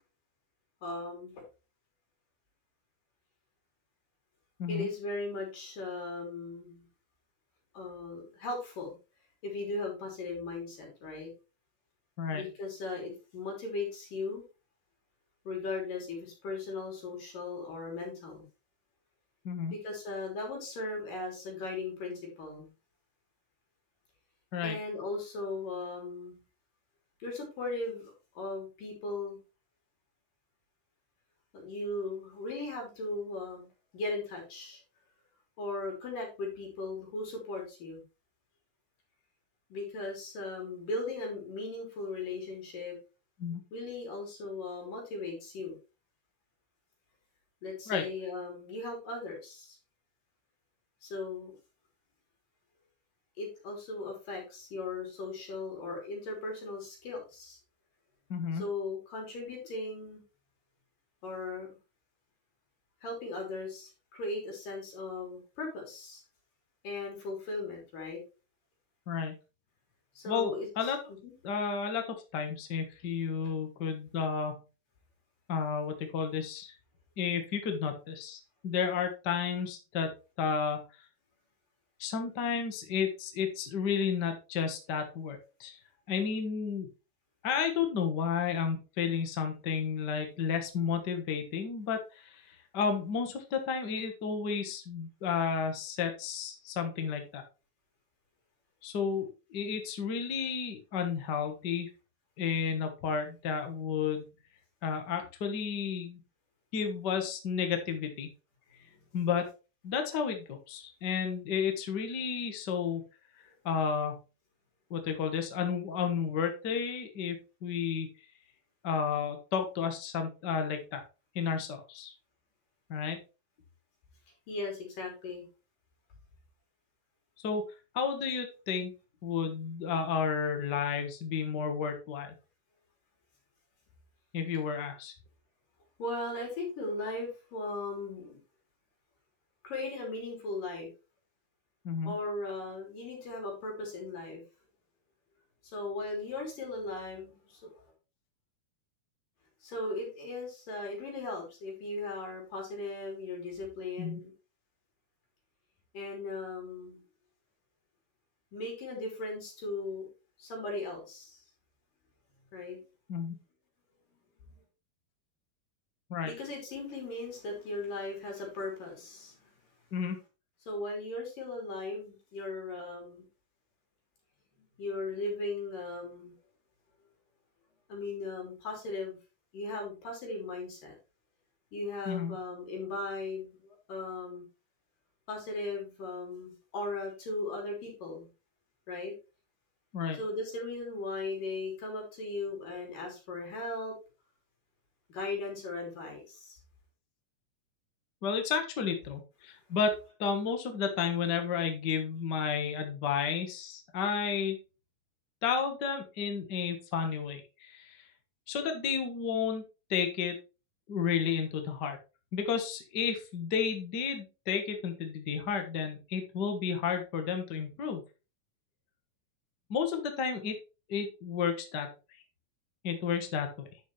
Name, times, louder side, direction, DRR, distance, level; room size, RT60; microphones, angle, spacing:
voice 1, 0.8-1.4 4.7-6.9 7.7-9.0 9.4-11.3 12.3-14.4 15.4-18.5 19.7-22.7 24.6-26.4 27.2-29.4 31.5-33.7 33.9-34.8 35.6-38.0 39.7-43.0 43.7-45.8 47.6-49.8 51.0-51.6 53.4-57.6 58.5-60.2 61.2-61.7 63.0-66.2 66.8-68.2 70.2-71.3 108.9-109.0 124.5-125.5 136.0-138.4 139.6-140.9 142.0-144.4 145.7-147.7 149.6-154.3 155.9-157.0 158.5-160.1 160.4-161.4 162.5-162.8 166.2-169.5 170.7-173.3 174.8-176.3 177.9-179.2 179.5-180.9 181.7-184.4 185.3-188.3 188.9-189.1 190.1-193.9 195.1-196.6, left 3 dB, 80° left, 1 dB, 5.0 m, -38 dB
voice 2, 12.2-12.5 19.4-19.7 24.5-24.8 43.4-43.6 47.9-48.0 58.3-58.6 69.1-69.3 70.2-71.0 71.4-72.0 72.3-74.6 75.5-76.7 77.2-80.1 80.4-80.9 82.0-85.8 86.1-86.9 87.4-92.4 92.7-97.4 98.8-101.9 102.4-104.3 104.8-106.2 106.7-108.3 109.1-109.5 109.8-113.0 113.6-114.2 114.9-118.1 118.8-121.0 121.3-122.1 122.9-123.2 127.4-127.6 127.9-128.9 129.2-132.3 134.3-135.1 141.8-142.2 154.0-154.2 163.1-163.4 166.1-166.3 169.9-170.2 182.0-182.4 189.9-190.2 198.2-204.6 205.4-208.0 208.5-209.6 209.9-210.4 210.9-212.0 212.3-218.0 219.7-220.6 220.9-221.9 222.8-223.7, left 6 dB, 50° left, 5 dB, 1.4 m, -32 dB
11.0 x 6.1 x 3.2 m, 0.30 s
omnidirectional pair, 3.8 m